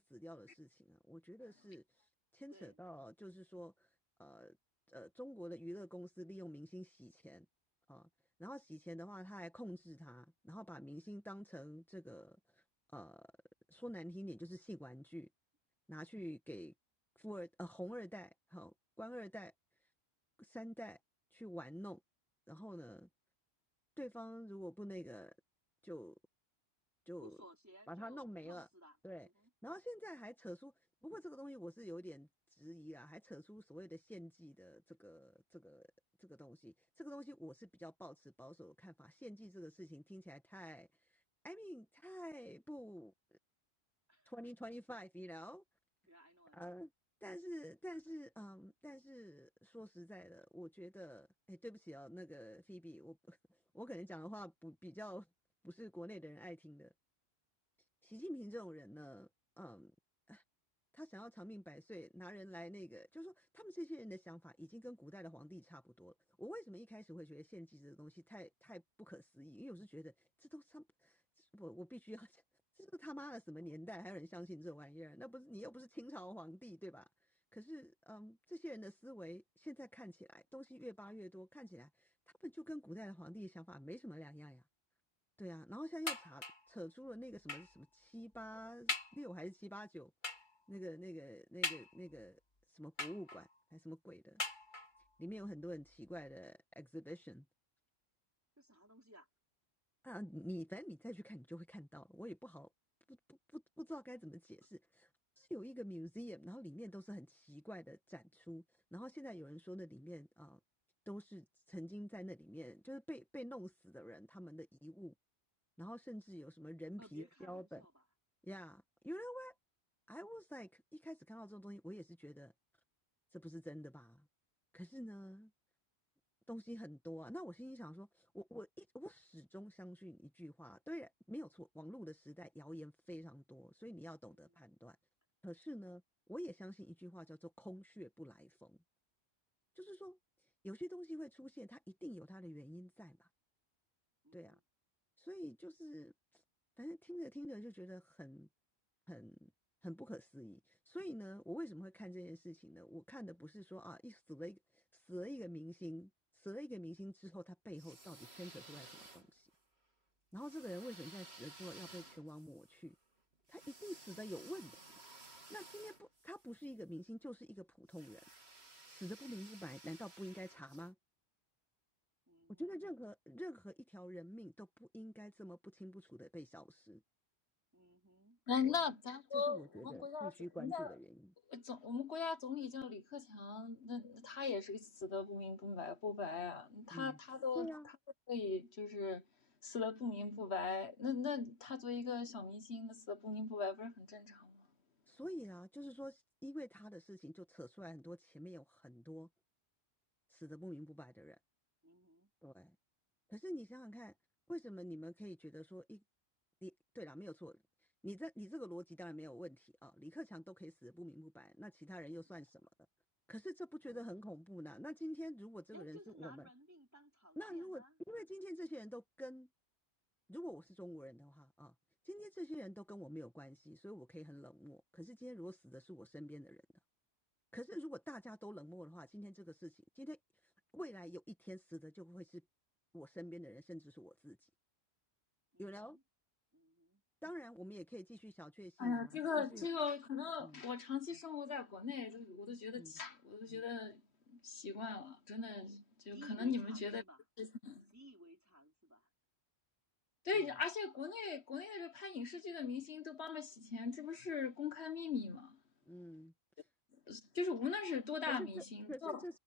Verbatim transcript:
死掉的事情啊，我觉得是牵扯到就是说呃呃中国的娱乐公司利用明星洗钱啊，然后洗钱的话他还控制他，然后把明星当成这个呃说难听点就是性玩具，拿去给富二呃红二代好官二代三代去玩弄，然后呢对方如果不那个就就把它弄没了，对，然后现在还扯出，不过这个东西我是有点质疑啦，还扯出所谓的献祭的这个这个这个东西，这个东西我是比较抱持保守的看法，献祭这个事情听起来太 I mean 太不twenty twenty-five you know yeah, I know. 呃但是但是嗯但是说实在的，我觉得哎对不起啊，那个 Phoebe 我我可能讲的话不比较不是国内的人爱听的。习近平这种人呢，嗯，他想要长命百岁，拿人来那个，就是说他们这些人的想法已经跟古代的皇帝差不多了。我为什么一开始会觉得献祭这个东西太太不可思议？因为我是觉得这都他，我我必须要讲，这是他妈的什么年代还有人相信这玩意儿？那不是你又不是清朝皇帝对吧？可是，嗯，这些人的思维现在看起来东西越扒越多，看起来他们就跟古代的皇帝的想法没什么两样呀。对啊，然后现在又查扯出了那个什么什么七八六还是七八九，那个那个那个那个什么博物馆还是什么鬼的，里面有很多很奇怪的 exhibition。这啥东西啊？啊，你反正你再去看，你就会看到了。我也不好不不不不知道该怎么解释。是有一个 museum， 然后里面都是很奇怪的展出，然后现在有人说那里面啊、呃、都是曾经在那里面就是被被弄死的人他们的遗物。然后甚至有什么人皮标本 ，Yeah， you know what? I was like 一开始看到这种东西，我也是觉得这不是真的吧？可是呢，东西很多啊。那我心里想说，我我一我始终相信一句话，对，没有错，网络的时代谣言非常多，所以你要懂得判断。可是呢，我也相信一句话叫做空穴不来风，就是说有些东西会出现，它一定有它的原因在嘛。对啊。所以就是，反正听着听着就觉得很、很、很不可思议。所以呢，我为什么会看这件事情呢？我看的不是说啊，一死了一个死了一个明星，死了一个明星之后，他背后到底牵扯出来什么东西？然后这个人为什么在死了之后要被全网抹去？他一定死的有问题。那今天不，他不是一个明星，就是一个普通人，死的不明不白，难道不应该查吗？我觉得任何任何一条人命都不应该这么不清不楚的被消失。嗯哼，嗯，那咱说我们国家必须关注的原因。总我们国家总理叫李克强，那他也是死的不明不白不白啊，他他都、嗯啊、他都可以就是死的不明不白，那那他作为一个小明星，那死的不明不白不是很正常吗？所以啊，就是说，因为他的事情就扯出来很多，前面有很多死的不明不白的人。对，可是你想想看，为什么你们可以觉得说一，你对啦，没有错，你这你这个逻辑当然没有问题啊，李克强都可以死得不明不白，那其他人又算什么了？可是这不觉得很恐怖呢？那今天如果这个人是我们，那如果因为今天这些人都跟，如果我是中国人的话啊，今天这些人都跟我没有关系，所以我可以很冷漠。可是今天如果死的是我身边的人呢？可是如果大家都冷漠的话，今天这个事情，今天未来有一天死的就会是我身边的人，甚至是我自己。You know？ 当然，我们也可以继续小确幸。哎呀，这个这个可能我长期生活在国内，嗯、我都觉得、嗯、我都觉得习惯了，真的就可能你们觉得习以为常是吧？对，而且国内国内的拍影视剧的明星都帮着洗钱，这不是公开秘密吗？嗯。就是无论是多大明星，可是这是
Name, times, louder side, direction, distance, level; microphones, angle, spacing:
voice 1, 0.0-4.6 4.9-7.5 7.9-8.1 8.4-12.6 12.9-13.3 13.7-15.3 15.9-16.7 17.1-19.9 20.4-21.0 21.3-22.0 22.5-23.1 24.0-25.3 25.8-26.2 27.0-27.4 27.9-28.7 29.0-29.3 29.6-35.9 36.2-43.1 44.2-45.6 46.5-46.9 47.2-55.3 55.6-56.9 58.0-59.3 59.6-59.9 60.3-60.4 60.9-72.4 72.7-82.1 82.4-84.6 85.4-90.1 90.7-92.4 92.7-94.4 95.2-97.5 100.0-102.7 103.1-110.6 111.1-115.1 115.8-117.8 118.4-119.5 120.1-122.5 123.3-124.3 124.7-125.5 126.5-135.0 135.4-136.0 136.3-138.8 139.7-143.3 144.3-144.5 145.2-146.4 146.8-148.5 149.1-149.5 149.8-159.5 160.3-162.9 163.5-164.9 165.3-168.2 168.7-170.9 172.6-177.0 178.6-178.8 179.3-181.3 186.9-187.2 187.5-187.9 195.1-199.3 200.3-201.4 202.4-202.7 203.3-204.1 204.5-206.0 206.6-212.7 213.3-216.5 217.4-219.5 220.3-221.7 222.0-226.6 227.5-232.4 232.9-234.5 235.6-236.0 237.2-239.1 239.4-239.7 240.4-240.6 242.8-242.9 250.3-250.5 255.9-256.7 258.3-259.4, equal, ahead, 1.3 m, -49 dB
voice 2, 27.2-29.0 29.2-29.5 44.1-44.3 46.1-46.7 98.6-99.3 117.0-118.0 134.3-134.6 135.7-135.9 144.2-144.6 172.3-172.8 177.7-178.4 179.6-180.1 201.8-202.3 213.9-214.1 215.7-218.0 235.5-236.0 236.5-237.0 246.1-247.2 247.9-249.1, equal, 15° right, 5.1 m, -59 dB
sound 1, 86.1-86.7 87.5-87.8 88.3-88.4 88.9-89.3 90.2-90.6 91.6-92.3 93.0-93.6 94.4-95.1 95.9-96.0 96.3-96.4, left 3 dB, 45° left, 2.1 m, -42 dB
sound 2, 157.7-159.6 160.4-166.7 167.9-170.9, right 2 dB, 70° right, 3.3 m, -57 dB
voice 3, 178.5-180.3 180.6-180.9 181.5-187.7 188.3-189.2 189.6-194.7 238.8-244.0 244.3-247.0 247.4-247.9 250.2-255.6 257.1-259.2, left 5 dB, 75° left, 1.5 m, -40 dB
omnidirectional pair, 1.1 m